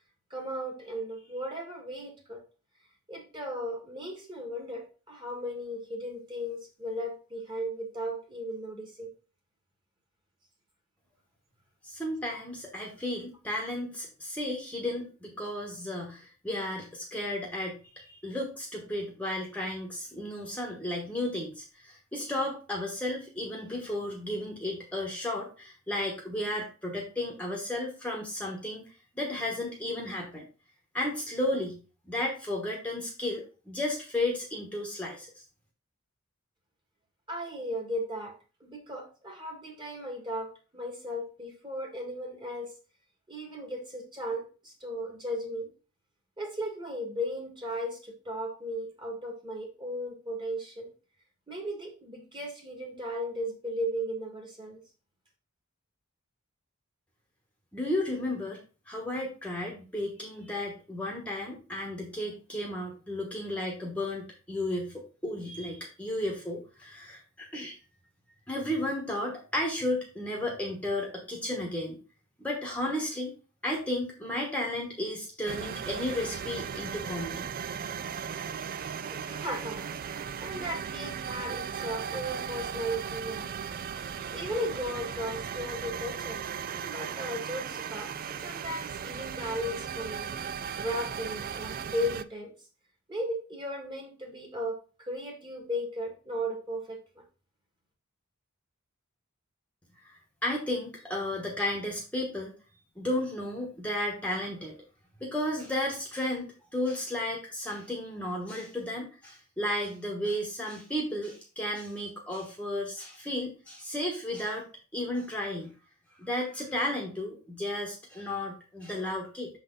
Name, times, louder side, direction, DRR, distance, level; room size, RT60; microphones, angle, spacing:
voice 1, 0.3-2.4 3.1-9.1 37.3-38.3 38.6-42.7 43.3-45.7 46.4-50.9 51.5-54.8 79.1-83.5 84.3-86.4 86.7-90.3 90.8-92.5 93.1-97.2, equal, 20° right, 1 dB, 1.6 m, -36 dB
voice 2, 11.8-28.8 29.1-30.4 30.9-31.8 32.1-35.3 57.7-58.6 58.9-67.8 68.5-72.0 72.4-73.3 73.6-77.4 100.0-102.5 103.0-104.8 105.2-114.7 114.9-115.7 116.2-119.5, left 1 dB, 5° left, -1 dB, 1.1 m, -33 dB
sound 1, 75.5-92.2, right 7 dB, 40° right, 0.3 m, -37 dB
6.4 x 4.0 x 3.8 m, 0.34 s
head